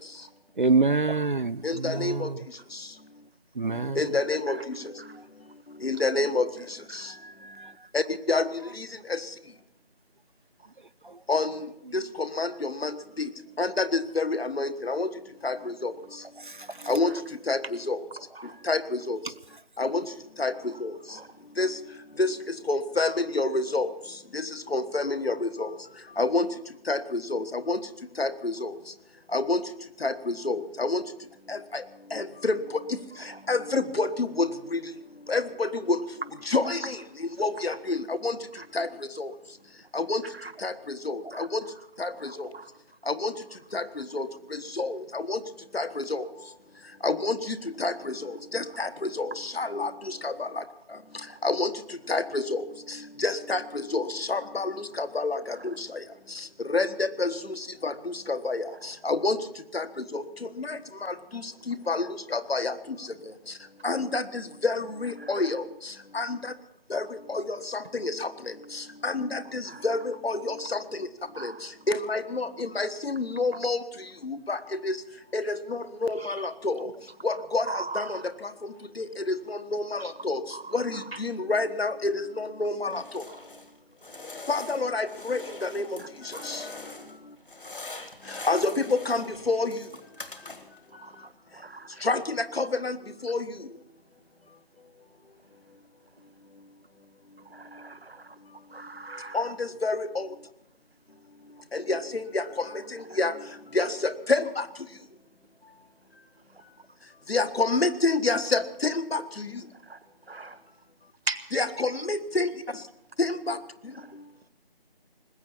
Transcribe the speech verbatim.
Amen. In the name of Jesus. Amen. In the name of Jesus. In the name of Jesus. And if you are releasing a seed on this command your month date, under this very anointing, I want you to type results. I want you to type results. Type results. I want you to type results. This This is confirming your results. This is confirming your results. I want you to type results. I want you to type results. I want you to type results. I want you to everybody, everybody would really, everybody would join in in what we are doing. I want you to type results. I want you to type results. I want you to type results. I want you to type results. Results. I want you to type results. I want you to type results. Just type results. I want you to type results. Just type results. Shambalus Kavalagadoshaya. Rende Bezusi Vadus Kavaya. I want you to type results. Tonight, Malduski Valus Kavaya Tuseve. Under this very oil, under very oil, something is happening. Under this very oil, something is happening. It might not, it might seem normal to you, but it is, it is not normal at all. What God has done on the platform today, it is not normal at all. What He's doing right now, it is not normal at all. Father, Lord, I pray in the name of Jesus. As your people come before you, striking a covenant before you, on this very altar, and they are saying they are committing their, their September to you. They are committing their September to you. They are committing their September to you.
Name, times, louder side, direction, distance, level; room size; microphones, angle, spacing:
voice 1, 0.6-2.4 3.6-4.0 7.1-7.7, right 3 dB, 55° right, 0.5 m, -26 dB
voice 2, 1.6-2.3 4.0-4.8 5.8-6.5 6.9-7.1 7.9-8.5 8.8-9.2 11.3-11.7 11.9-13.3 13.6-15.1 15.4-15.9 16.9-17.1 17.5-18.0 18.6-19.2 19.8-20.0 20.4-20.9 21.6-21.8 22.2-22.4 22.7-23.9 24.3-25.7 26.2-26.5 26.9-27.8 28.2-28.7 29.3-29.6 30.0-31.0 31.5-31.8 32.1-32.6 32.9-33.0 33.5-34.8 35.3-36.0 36.5-38.4 38.7-38.9 39.2-39.3 39.9-40.2 40.6-41.6 42.0-42.5 43.1-43.3 43.7-45.4 45.7-46.2 47.0-50.6 51.4-51.7 52.1-55.9 56.3-59.4 59.7-59.9 60.1-62.8 63.8-66.5 66.9-71.1 71.4-71.5 71.9-73.8 74.2-75.0 75.3-76.9 77.2-78.5 79.0-80.4 80.7-83.2 84.5-85.9 86.4-86.6 88.4-89.7 92.0-93.0 93.2-93.5 99.3-100.3 101.7-103.3 103.7-104.7 107.3-109.5 111.5-112.5 113.2-113.6, left 3 dB, 80° left, 1.4 m, -28 dB
voice 3, 18.2-18.6 20.7-20.8 21.1-21.3 33.2-33.4 37.7-37.8 38.6-38.7 40.2-40.5 41.2-41.5 42.2-42.7 51.3-51.4 55.5-55.8 58.7-58.8 65.2-65.4 69.6-69.9 70.9-71.1 71.3-71.7 76.2-76.5 77.6-78.3 80.0-80.1 80.5-81.2 82.7-83.0 83.3-83.5 85.7-86.5 91.0-92.1 97.4-98.4 98.7-99.5 103.0-103.2 106.5-106.6 109.7-110.0 110.3-110.6 111.3-111.6 111.9-112.1 112.4-112.5 113.9-114.1, right 3 dB, 90° right, 1.5 m, -40 dB
sound 1, 82.8-83.7 84.0-87.2 87.4-90.9, left 2 dB, 60° left, 1.8 m, -43 dB
20.0 x 8.1 x 8.6 m
figure-of-eight pair, 180°, 30 cm